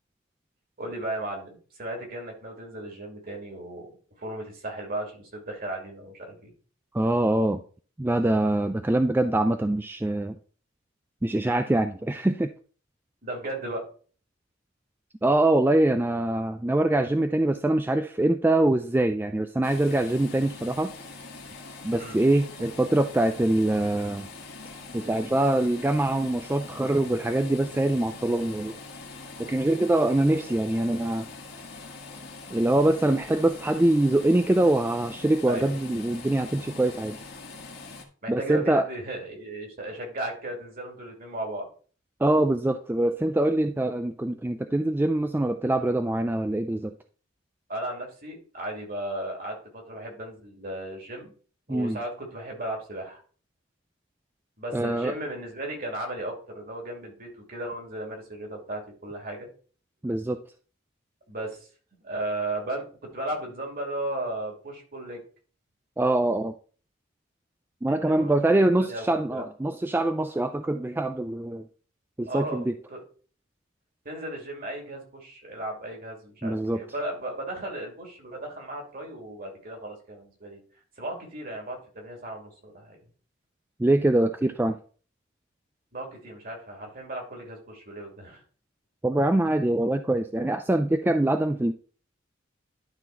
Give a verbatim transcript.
قول لي بقى يا معلم، سمعت كده انك ناوي تنزل الجيم تاني و- وفورمة الساحل بقى عشان الصيف داخل علينا ومش عارف ايه. اه اه لا ده ده كلام بجد عامة، مش مش إشاعات يعني. ده بجد بقى. اه اه والله انا ناوي ارجع الجيم تاني، بس انا مش عارف امتى وازاي يعني. بس انا عايز ارجع الجيم تاني الصراحة. بس ايه الفترة بتاعت ال بتاعت بقى الجامعة ومشروع التخرج والحاجات دي، بس هي اللي معطلاني والله. لكن غير كده انا نفسي يعني يعني انا اللي هو بس انا محتاج بس حد يزقني كده وهشترك ايوه، واجدد والدنيا هتمشي كويس عادي. محتاج بس كده في حد انت يش- يشجعك كده تنزلوا انتوا الاتنين مع بعض. اه بالظبط. بس انت قول لي، انت كنت انت بتنزل جيم مثلا ولا بتلعب رياضة معينة ولا ايه بالظبط؟ انا عن نفسي عادي بقى، قعدت فترة بحب انزل آه، جيم، امم وساعات كنت بحب العب سباحة. بس الجيم آه بالنسبة لي كان عملي اكتر، اللي هو جنب البيت وكده، وانزل امارس الرياضة بتاعتي وكل حاجة. بالظبط. بس آه بل... كنت بلعب بنظام بقى اللي هو بوش بول ليج. اه اه اه ما انا كمان كنت بتهيألي بظبط نص الدنيا الشعب، وبتاع. آه، نص الشعب المصري اعتقد بيلعب بال- بالسايكل اه، دي. تنزل الجيم اي جهاز بوش العب، اي جهاز مش عارف ايه، بالظبط. ب- ب- بدخل البوش، بدخل معاها تراي، وبعد كده خلاص كده بالنسبه لي. بس بقعد كتير يعني، بقعد في التمرين ساعه ونص ولا حاجه. ليه كده؟ ده كتير فعلا. بقعد كتير مش عارف، حرفيا بلعب كل جهاز بوش وليه قدام. طب يا عم عادي والله كويس يعني، احسن كده كان العدم في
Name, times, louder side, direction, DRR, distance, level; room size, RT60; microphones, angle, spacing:
voice 1, 0.8-3.9 4.2-6.5 13.2-13.8 22.0-22.2 35.5-35.7 38.2-41.7 47.7-51.3 51.7-53.2 54.6-59.5 61.3-61.7 62.0-65.2 67.9-69.5 72.3-72.6 72.9-73.0 74.0-80.6 81.0-83.0 85.9-88.4, right 1 dB, 45° right, 1 dB, 2.8 m, -35 dB
voice 2, 6.9-7.6 8.0-10.4 11.2-12.5 15.2-20.9 21.8-24.3 24.9-28.8 29.4-31.3 32.5-37.2 38.3-38.9 42.2-46.9 51.7-52.0 54.7-55.1 60.0-60.4 66.0-66.5 67.8-71.6 72.2-72.7 76.4-76.8 83.8-84.8 89.0-91.7, right 1 dB, 10° right, 8 dB, 0.3 m, -24 dB
hand dryer, 19.6-38.0, left 3 dB, 50° left, 1.6 m, -43 dB
11.5 x 4.0 x 4.2 m, 0.41 s
head